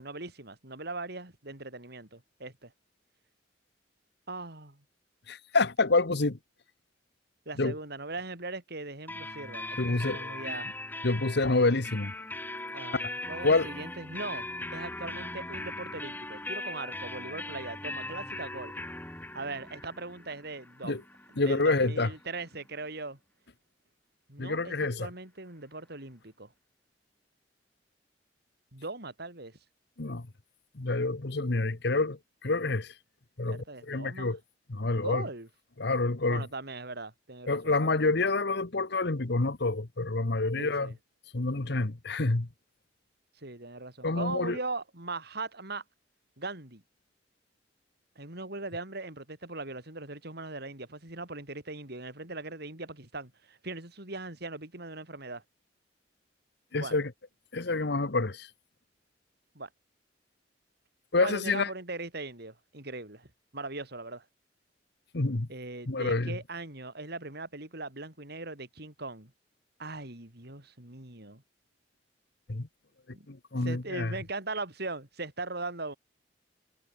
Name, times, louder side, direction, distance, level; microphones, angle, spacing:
voice 1, 0.0-2.7 4.3-4.8 7.5-10.7 11.6-11.7 12.7-18.7 19.3-21.0 21.3-23.2 24.3-26.5 28.7-29.6 33.5-34.4 34.9-35.5 36.3-38.2 40.6-41.0 43.4-45.8 46.4-46.8 48.2-55.4 56.7-57.0 59.5-59.7 61.2-63.3 63.5-64.2 65.5-69.3 69.8-71.4 73.1-73.3 73.6-75.9, right 3 dB, 60° right, 5.7 m, -40 dB
voice 2, 5.3-6.4 7.6-7.7 9.8-10.3 11.0-12.1 13.4-13.7 20.8-21.0 21.4-22.1 24.4-25.1 30.0-30.3 30.7-32.9 33.4-34.4 34.7-35.2 35.8-36.5 37.5-40.9 41.3-42.5 44.0-44.6 56.7-57.1 57.5-58.5 61.1-61.7 65.1-65.5 65.9-66.4 72.5-72.7 73.3-74.1, left 3 dB, 65° left, 1.3 m, -28 dB
sound 1, 9.1-22.7, left 2 dB, 10° left, 1.6 m, -40 dB
head